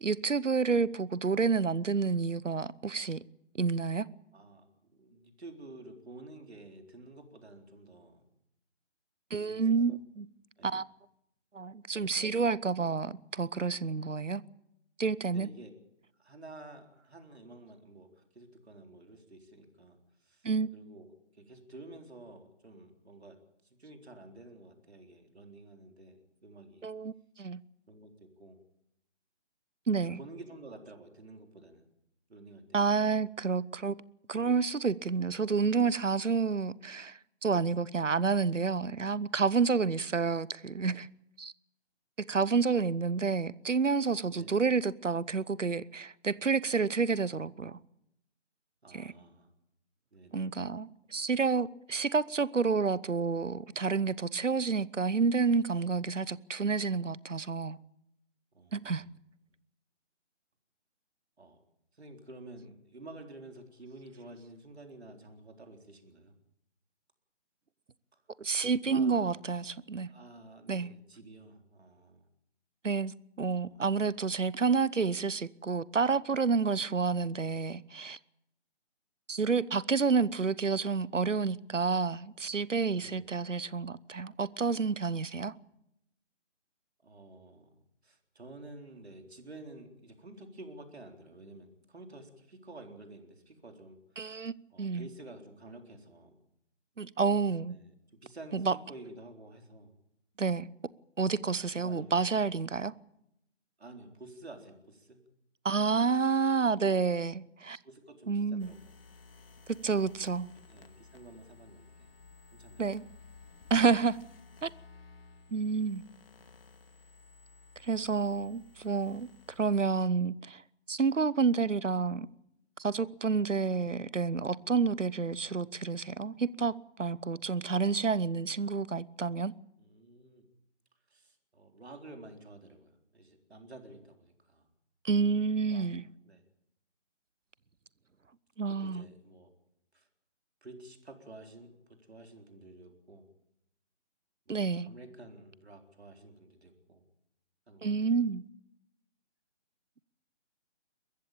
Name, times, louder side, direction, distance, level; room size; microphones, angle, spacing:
voice 1, 0.0-3.2 3.5-4.1 9.3-10.3 10.6-10.8 11.5-14.4 15.0-15.5 20.4-20.7 26.8-27.1 27.4-27.6 29.9-30.2 32.7-33.9 34.3-41.1 41.4-41.5 42.3-47.8 48.9-49.1 50.3-57.8 58.7-59.0 68.4-70.1 70.7-70.9 72.8-73.1 73.4-78.2 79.3-85.5 94.2-95.1 97.0-97.8 98.5-98.8 100.4-100.7 101.2-102.9 105.6-107.8 108.3-108.7 109.7-110.5 112.8-113.0 113.7-114.2 114.6-114.7 115.5-116.0 117.8-119.3 119.6-120.6 120.9-122.3 122.8-129.5 135.0-136.1 138.6-139.0 144.5-144.9 147.8-148.5, right 5 dB, 85° right, 0.9 m, -29 dB
voice 2, 4.3-8.2 9.4-10.0 10.6-10.7 15.3-15.7 16.2-26.9 27.9-28.6 30.1-31.8 32.3-32.8 44.3-44.6 48.8-49.5 50.1-50.4 58.5-59.0 61.4-61.6 61.9-66.3 68.1-68.2 68.9-69.3 69.7-69.8 70.1-72.2 73.6-73.8 83.0-83.3 87.0-87.7 88.0-96.4 97.7-97.9 98.2-99.9 101.4-102.2 103.8-105.2 107.8-109.0 110.7-112.1 112.5-112.9 115.3-115.4 129.8-130.4 131.1-134.7 135.7-135.9 136.2-136.4 138.7-139.5 139.9-140.1 140.6-143.3 144.5-147.0 147.7-147.9, right 2 dB, 60° right, 4.0 m, -51 dB
sound 1, 108.6-119.9, left 4 dB, 50° left, 2.0 m, -55 dB
22.5 x 15.0 x 8.7 m
figure-of-eight pair, 155°, 36 cm